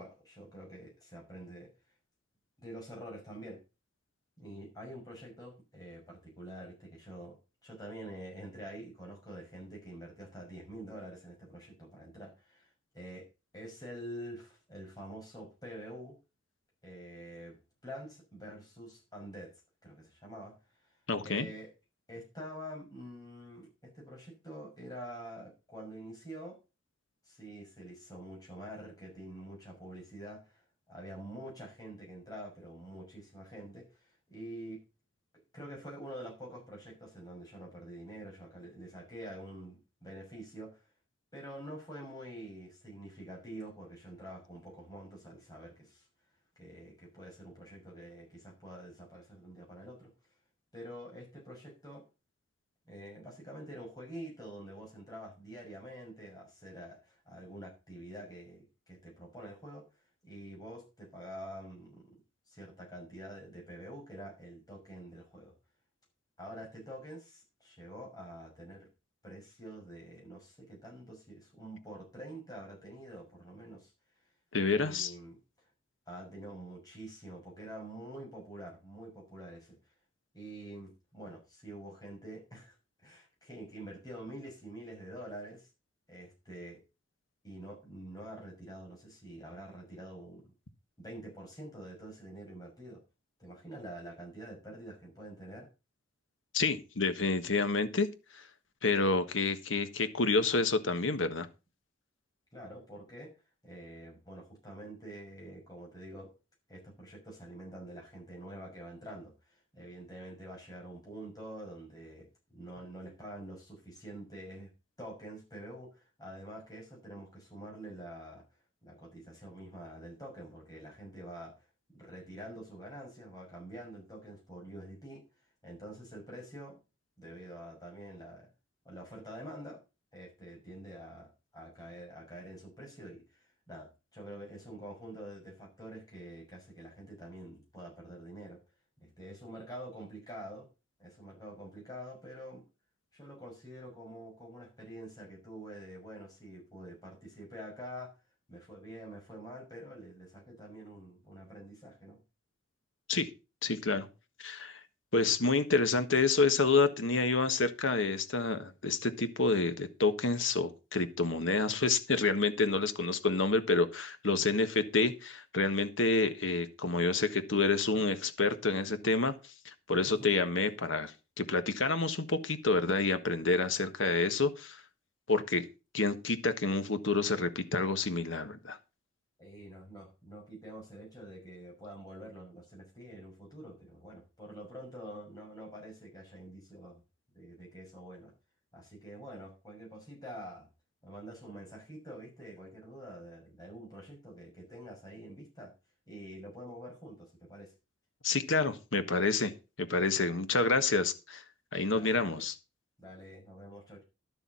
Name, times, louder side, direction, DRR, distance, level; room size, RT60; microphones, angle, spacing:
voice 1, 0.0-1.7 2.6-3.6 4.4-7.4 7.6-12.7 12.9-13.3 13.5-16.2 16.8-17.6 17.8-19.5 19.8-20.5 21.2-21.7 22.1-26.6 27.2-34.8 35.3-40.8 41.3-46.0 46.6-50.1 50.7-52.0 52.9-59.9 60.2-62.1 62.5-65.5 66.4-68.9 69.2-73.9 74.6-75.4 76.1-79.8 80.3-85.7 86.1-86.8 87.4-90.4 91.0-93.0 93.4-95.7 102.5-103.3 103.6-106.3 106.7-114.7 115.0-118.4 118.8-121.5 121.9-125.2 125.6-126.8 127.2-128.5 128.8-129.8 130.1-138.6 139.0-140.7 141.0-142.6 143.1-148.1 148.5-152.2 164.8-164.9 169.9-170.3 179.4-187.0 187.3-188.3 188.7-190.7 191.0-195.7 196.1-197.7 201.9-202.5 203.0-204.0, right 1 dB, 20° left, -2 dB, 6.3 m, -47 dB
voice 2, 21.1-21.5 74.5-75.1 96.5-98.1 98.8-101.5 153.1-153.3 153.6-154.1 154.4-154.8 155.1-169.3 169.6-171.1 171.4-174.8 175.3-175.6 175.9-178.8 198.2-199.5 199.8-201.4 201.7-202.5, left 3 dB, 85° left, 10 dB, 1.4 m, -28 dB
12.5 x 7.0 x 5.6 m, 0.30 s
head